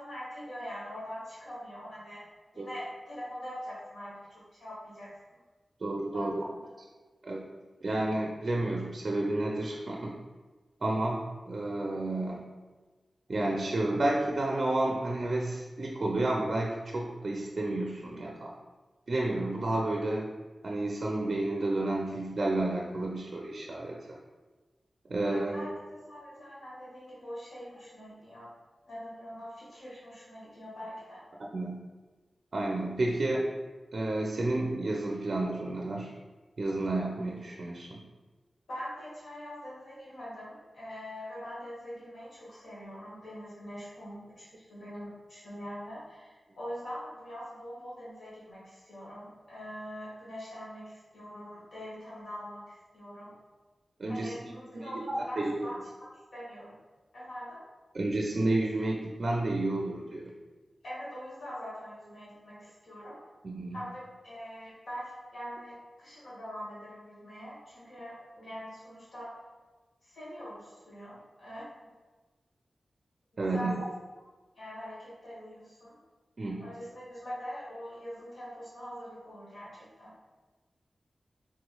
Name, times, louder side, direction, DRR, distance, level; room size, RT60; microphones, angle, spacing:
voice 1, 0.0-2.2 2.5-5.4 6.1-6.8 25.2-28.5 28.9-31.2 38.7-53.3 54.1-56.8 57.1-57.6 60.8-63.2 63.7-69.3 70.0-71.7 73.4-73.8 74.6-76.0 76.6-80.1, equal, 80° left, -9 dB, 1.4 m, -43 dB
voice 2, 5.8-6.4 7.2-7.4 7.8-10.1 10.8-12.4 13.3-18.5 19.1-20.3 20.6-24.0 25.1-25.6 31.5-31.8 32.5-33.5 33.9-36.1 36.6-38.0 54.0-54.3 54.7-55.7 57.9-60.3 63.4-63.8 73.4-73.8 76.4-76.6, right 2 dB, 60° right, -2 dB, 0.4 m, -31 dB
3.6 x 3.0 x 2.2 m, 1.3 s
cardioid pair, 45°, 0 cm